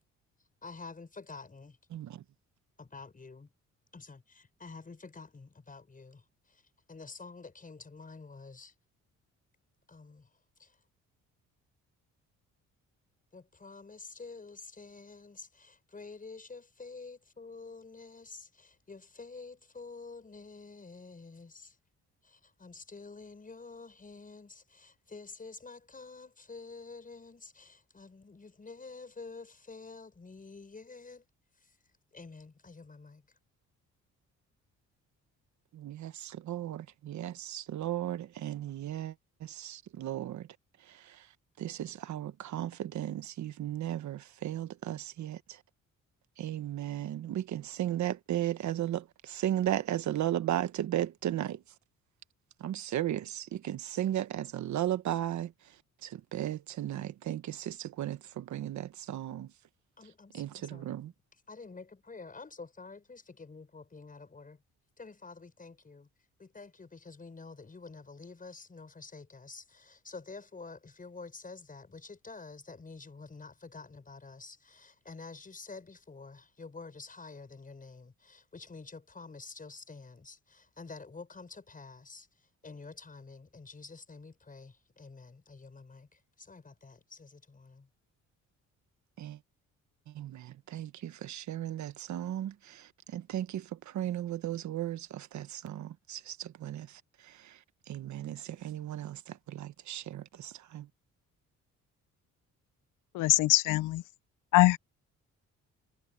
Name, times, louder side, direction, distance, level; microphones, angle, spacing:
voice 1, 0.6-1.8 2.8-3.5 3.9-8.7 9.9-10.3 10.6-10.8 13.3-21.8 22.2-31.3 31.5-31.8 32.1-33.3 60.0-60.9 61.5-64.6 65.0-66.1 66.4-87.9, left 4 dB, 25° left, 6.7 m, -49 dB
voice 2, 1.9-2.2 35.7-40.5 40.8-45.6 46.4-51.7 52.6-59.5 60.3-61.1 89.2-89.4 90.1-100.9, right 12 dB, 70° right, 1.3 m, -36 dB
voice 3, 103.2-104.0 104.5-104.8, left 18 dB, 85° left, 0.5 m, -23 dB
cardioid pair, 90°, 30 cm